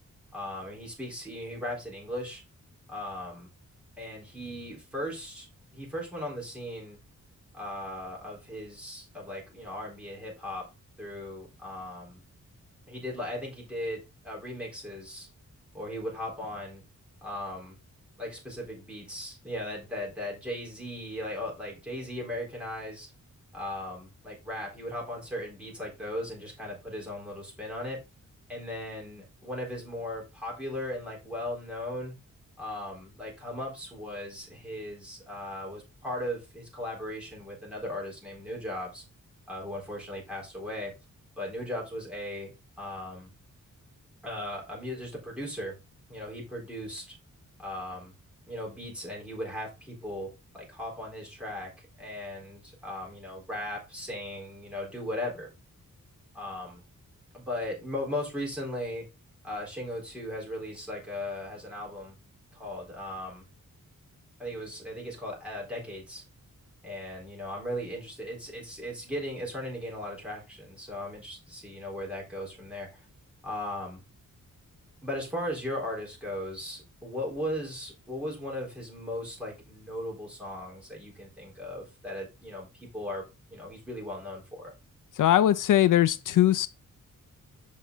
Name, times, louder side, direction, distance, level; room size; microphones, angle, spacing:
voice 1, 0.3-2.4 2.9-3.5 4.0-5.5 5.7-7.0 7.5-10.7 11.0-12.2 12.9-15.3 15.7-16.8 17.2-17.8 18.2-23.1 23.5-28.0 28.5-32.1 32.6-39.0 39.5-40.9 41.4-43.3 44.2-45.8 46.1-47.1 47.6-48.1 48.5-55.5 56.3-56.8 57.3-59.1 59.4-62.2 62.5-63.5 64.4-66.2 66.8-73.1 73.4-74.0 75.0-83.2 83.5-84.7, left 1 dB, 5° right, 3.9 m, -37 dB
voice 2, 85.2-86.7, left 12 dB, 75° left, 0.5 m, -21 dB
7.3 x 5.5 x 3.9 m
wide cardioid pair, 175°, 32 cm